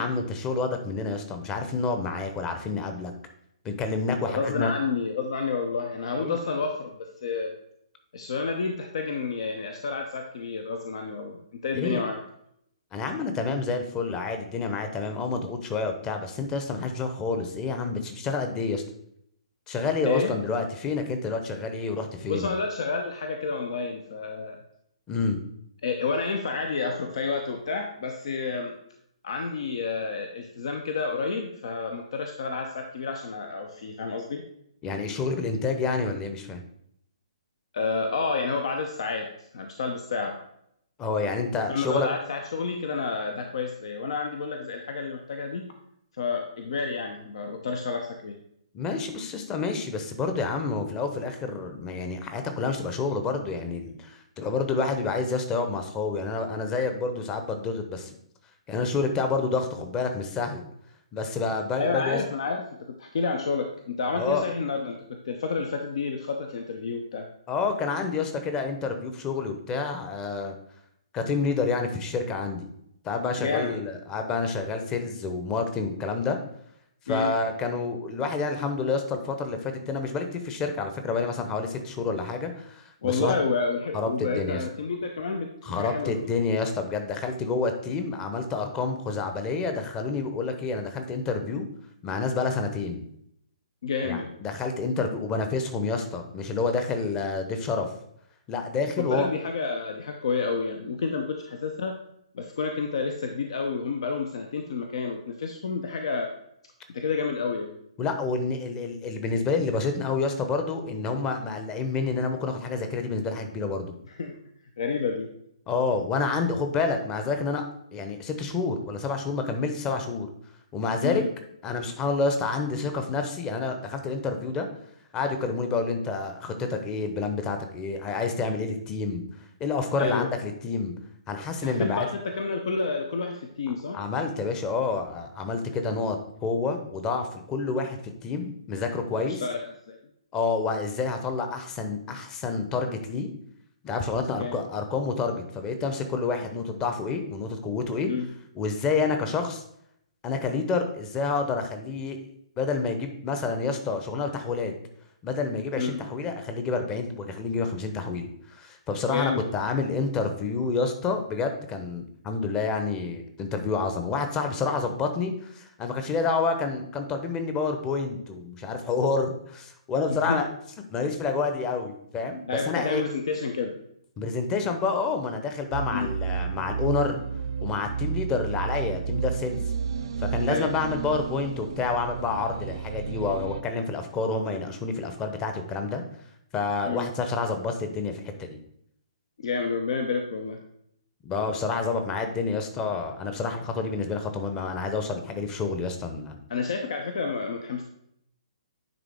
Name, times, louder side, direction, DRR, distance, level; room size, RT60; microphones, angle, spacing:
voice 1, 0.0-3.1 3.6-4.7 6.2-6.4 11.7-12.0 12.9-18.8 19.7-22.5 25.1-25.4 34.8-36.6 41.0-42.1 48.7-58.1 58.7-60.6 61.1-62.2 64.1-64.4 67.5-70.5 71.1-72.7 73.0-76.4 77.1-83.3 83.9-84.6 85.6-91.7 92.0-93.0 94.0-97.9 98.5-99.3 108.0-113.9 115.7-117.6 117.9-120.3 120.7-121.2 121.6-124.7 125.1-129.2 129.6-130.9 131.3-132.0 133.9-139.4 140.3-143.3 143.8-148.1 148.5-149.6 150.2-152.2 152.6-154.7 155.2-170.4 170.9-173.0 174.2-177.2 177.6-179.6 180.2-186.0 186.5-188.5 191.2-196.4, left 4 dB, 20° left, 6 dB, 0.8 m, -28 dB
voice 2, 4.3-7.6 8.1-12.2 20.0-20.4 22.3-24.6 25.8-28.7 29.2-34.4 37.7-40.4 41.7-45.6 46.1-48.4 61.8-65.0 65.2-67.3 73.4-73.8 77.1-77.3 83.0-86.1 93.8-94.4 99.0-102.0 102.3-106.3 106.9-107.7 114.1-114.4 114.8-115.3 121.0-121.3 130.0-130.3 131.6-134.0 139.2-140.0 144.3-144.6 148.0-148.3 155.7-156.0 159.1-159.5 170.1-170.5 172.5-173.8 175.9-176.1 180.5-180.7 186.8-187.1 189.4-190.6 196.5-197.8, left 4 dB, 55° left, 4 dB, 0.6 m, -29 dB
sound 1, 175.7-183.6, right 6 dB, 50° right, 0.5 m, -31 dB
9.8 x 3.6 x 3.5 m, 0.73 s
figure-of-eight pair, 130°, 3 cm